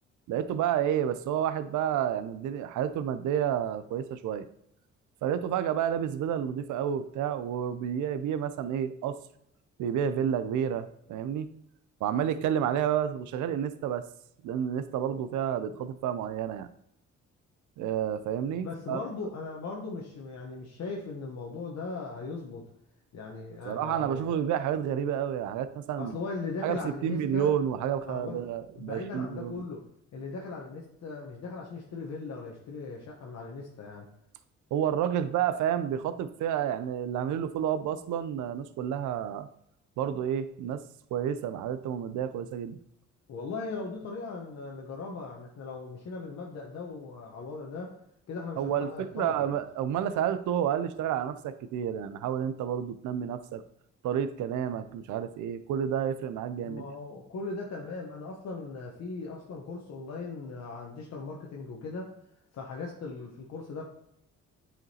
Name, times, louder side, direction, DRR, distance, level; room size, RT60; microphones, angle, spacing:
voice 1, 0.3-4.4 5.2-9.2 9.8-11.5 12.0-14.1 14.4-16.7 17.8-19.0 23.6-26.1 26.6-29.6 34.7-39.5 40.0-40.8 41.1-42.8 48.6-48.9 49.1-53.6 54.0-56.8, right 9 dB, 80° right, 12 dB, 0.5 m, -30 dB
voice 2, 18.6-22.6 23.1-24.4 26.0-27.5 28.0-28.4 28.8-29.8 30.1-34.0 43.3-47.9 48.3-49.4 56.6-62.2 62.5-63.9, left 3 dB, 60° left, -1 dB, 1.0 m, -38 dB
7.8 x 5.0 x 2.8 m, 0.76 s
cardioid pair, 90°, 30 cm